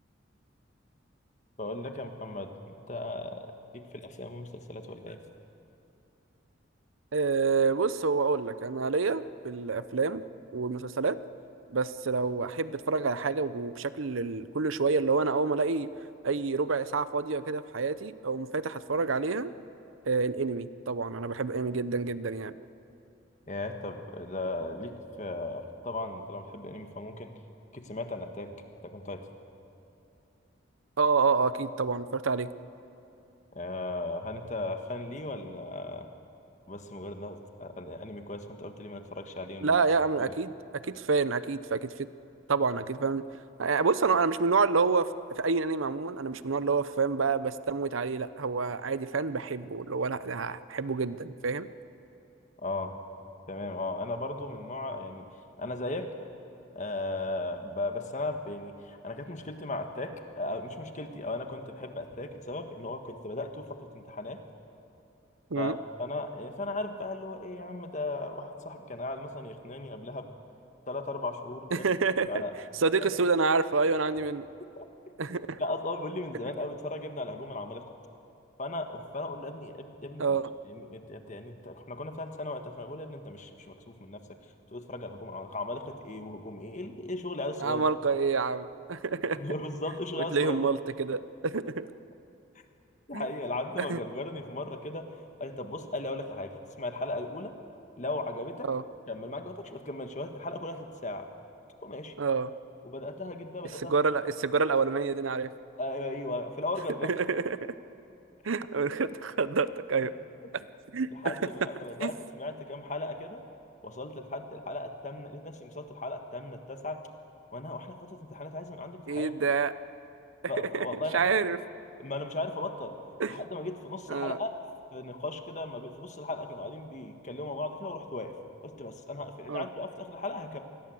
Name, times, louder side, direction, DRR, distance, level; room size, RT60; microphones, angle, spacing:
voice 1, 1.6-2.5 2.9-3.5 3.7-5.2 23.5-24.9 25.2-27.3 27.7-28.5 28.9-29.3 33.5-36.1 36.7-39.8 52.6-53.0 53.5-55.3 55.6-56.1 56.7-63.7 63.9-64.4 65.5-70.3 70.9-71.9 72.3-72.5 73.0-73.1 74.7-74.9 75.6-77.9 78.6-80.4 80.7-84.2 84.7-87.8 89.3-90.7 93.1-95.1 95.4-97.5 98.0-98.7 99.1-101.3 101.8-102.1 102.8-103.9 105.8-107.1 111.1-113.4 113.8-117.0 117.5-119.3 120.5-121.3 122.0-123.0 123.3-124.5 124.9-128.3 128.6-130.6, left 2 dB, 40° left, 6 dB, 1.5 m, -36 dB
voice 2, 7.1-10.2 10.5-11.2 11.7-15.9 16.2-19.5 20.1-22.5 31.0-32.5 39.6-42.1 42.5-43.2 43.6-45.1 45.4-51.7 65.5-65.8 71.7-72.3 72.8-74.5 75.2-75.6 80.2-80.5 87.6-89.4 90.3-91.9 93.1-93.2 93.9-94.0 98.7-98.8 102.2-102.5 103.9-105.5 107.0-107.6 108.4-110.1 110.5-110.6 110.9-111.4 112.0-112.1 119.1-119.7 120.7-120.9 121.1-121.6 123.2-123.3 124.1-124.4 129.5-129.7, right 4 dB, 90° right, 14 dB, 0.8 m, -28 dB
27.0 x 20.5 x 7.8 m, 2.7 s
head